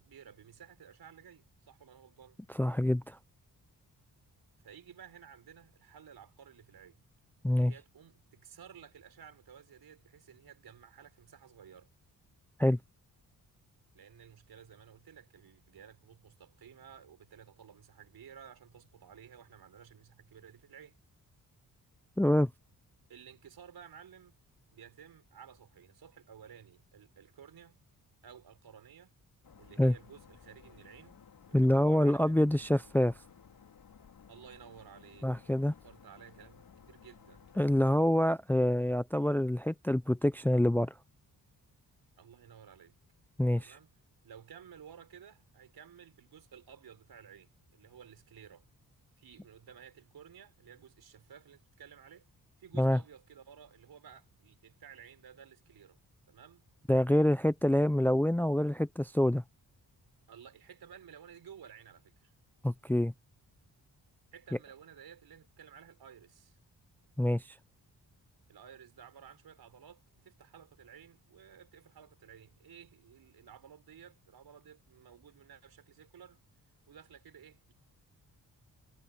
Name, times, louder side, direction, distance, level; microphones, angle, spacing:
voice 1, 0.0-2.4 4.6-7.0 7.5-11.9 13.9-21.0 23.1-24.4 24.7-27.8 28.2-29.2 29.6-31.2 31.5-32.6 34.3-35.3 35.8-38.1 42.2-43.0 43.6-43.9 44.2-48.7 49.2-52.3 52.6-56.0 56.3-56.7 60.3-62.3 64.3-66.6 68.5-76.4 76.9-77.7, right 8 dB, 75° right, 6.3 m, -54 dB
voice 2, 2.5-3.2 7.4-7.7 12.6-12.8 22.2-22.5 29.8-29.9 31.5-33.1 35.2-35.7 37.6-40.9 43.4-43.7 52.8-53.0 56.9-59.4 62.6-63.1 67.2-67.6, left 1 dB, 5° left, 0.5 m, -26 dB
sound 1, 29.4-38.0, left 7 dB, 65° left, 5.0 m, -57 dB
cardioid pair, 90°, 37 cm